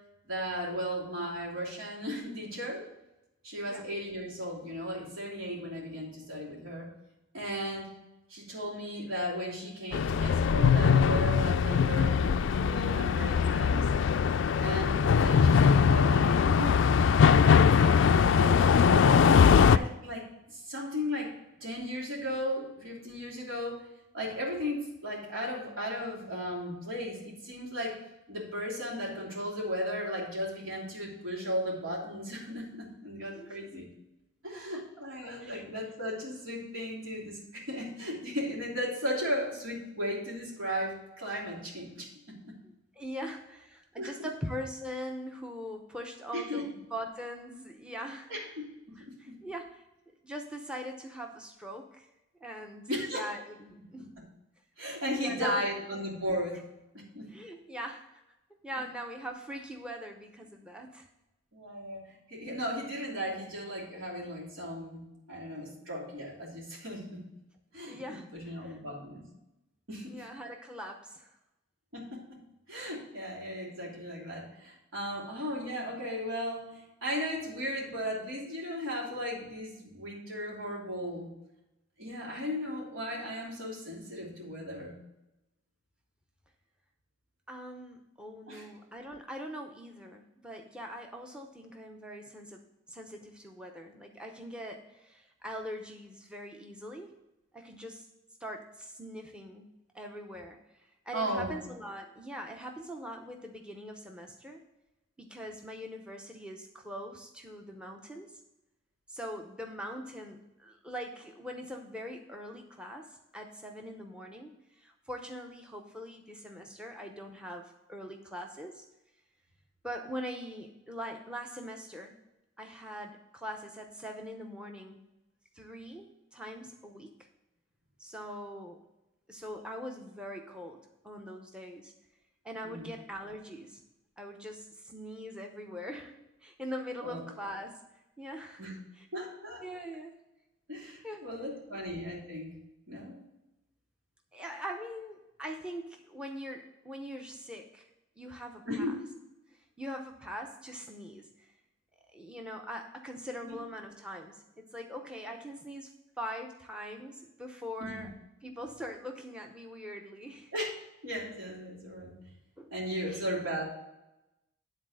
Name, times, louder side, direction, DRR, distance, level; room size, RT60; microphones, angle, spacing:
voice 1, 0.3-2.8 3.4-6.9 7.3-7.9 8.3-13.9 14.6-16.8 17.2-21.3 21.6-23.8 24.1-28.0 28.3-33.8 34.4-42.5 44.0-44.3 46.3-46.7 48.3-49.0 49.3-49.4 52.9-53.3 54.0-54.1 54.8-56.6 56.9-57.3 61.5-62.0 62.3-67.2 67.7-69.3 69.9-70.3 71.9-72.4 72.7-81.3 82.0-85.0 88.5-88.7 101.1-101.6 132.6-132.9 137.0-137.3 138.6-138.7 139.1-139.6 140.7-142.5 142.9-143.2 148.7-149.0 153.4-153.6 157.8-158.0 160.5-160.7 161.0-162.2 162.7-163.6, equal, 85° right, -4 dB, 3.0 m, -36 dB
sound 1, 9.9-19.8, left 6 dB, 65° left, 0.3 m, -22 dB
voice 2, 33.3-33.9 34.5-34.8 35.4-35.6 42.9-48.3 49.0-49.8 50.2-52.1 52.4-54.1 55.1-55.7 57.3-58.1 58.6-61.1 67.9-68.8 70.1-71.3 87.5-92.6 92.9-97.1 97.5-98.1 98.4-104.6 105.2-108.4 109.1-118.8 119.8-122.2 122.6-125.0 125.5-127.1 128.0-128.8 129.3-130.8 131.0-131.9 132.4-133.8 134.2-136.1 136.4-137.8 138.2-138.6 139.0-139.1 139.6-140.2 141.0-141.8 144.3-147.9 148.2-148.9 149.8-151.5 152.1-158.1 158.4-160.5 162.6-162.7 163.0-163.2, equal, 5° right, 3 dB, 0.6 m, -42 dB
9.9 x 4.0 x 6.3 m, 0.94 s
head